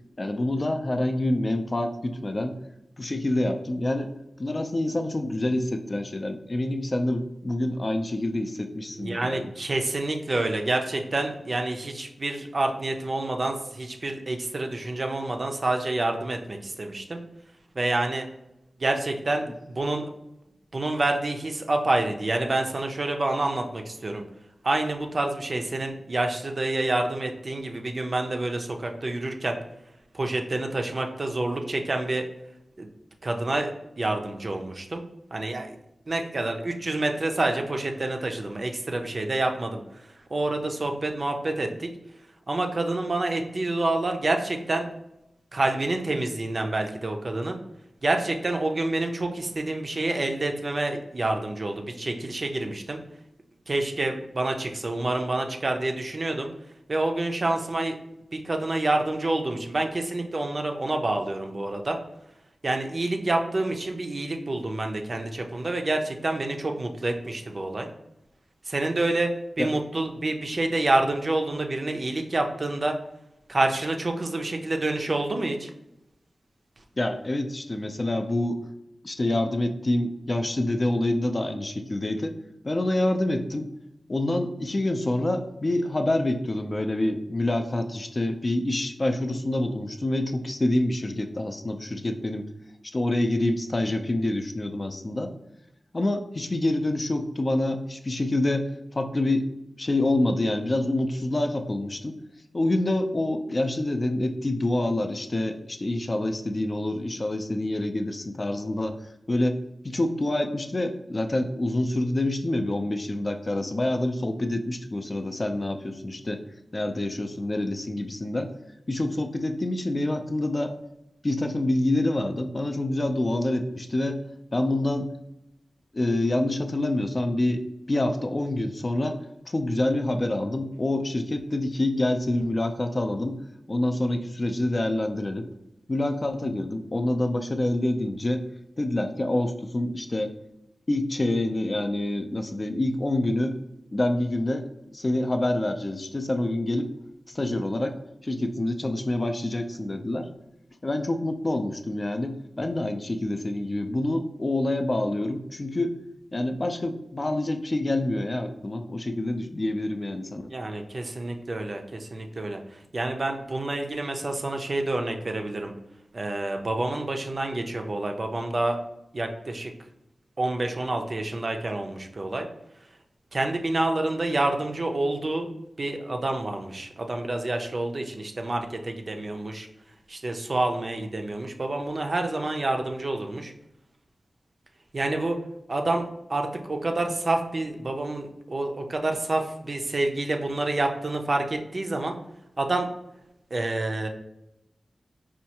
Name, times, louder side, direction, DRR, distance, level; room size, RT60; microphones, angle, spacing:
voice 1, 0.2-2.5 3.0-4.1 4.4-9.5 69.6-69.7 77.0-78.6 79.0-82.3 82.6-83.7 84.1-92.5 92.9-95.3 95.9-98.7 98.9-99.4 99.8-102.2 102.5-108.9 109.3-109.6 109.8-116.4 116.7-118.5 118.9-120.7 121.2-124.2 124.5-125.1 125.9-129.2 129.5-133.4 133.7-135.4 135.9-138.4 138.8-140.3 140.9-143.5 143.9-144.6 144.9-146.9 147.3-147.9 148.2-150.3 150.8-155.9 156.3-160.5, left 1 dB, 35° left, 6 dB, 0.3 m, -27 dB
voice 2, 8.9-17.2 17.8-18.3 18.8-20.1 20.7-24.2 24.6-29.6 30.1-32.2 32.8-32.9 33.2-35.0 35.3-35.8 36.1-39.8 40.3-41.9 42.5-44.9 45.5-47.6 48.0-53.0 53.7-56.5 56.9-58.0 58.3-62.0 62.6-67.9 68.7-72.9 73.5-75.7 160.5-165.7 166.1-168.8 169.1-169.7 170.4-172.5 173.3-175.5 175.8-179.7 180.1-183.5 184.9-185.4 185.7-192.2 192.6-192.9 193.5-194.1, right 2 dB, 45° right, 4 dB, 0.4 m, -28 dB
4.3 x 2.3 x 2.8 m, 0.85 s
wide cardioid pair, 80°, 0 cm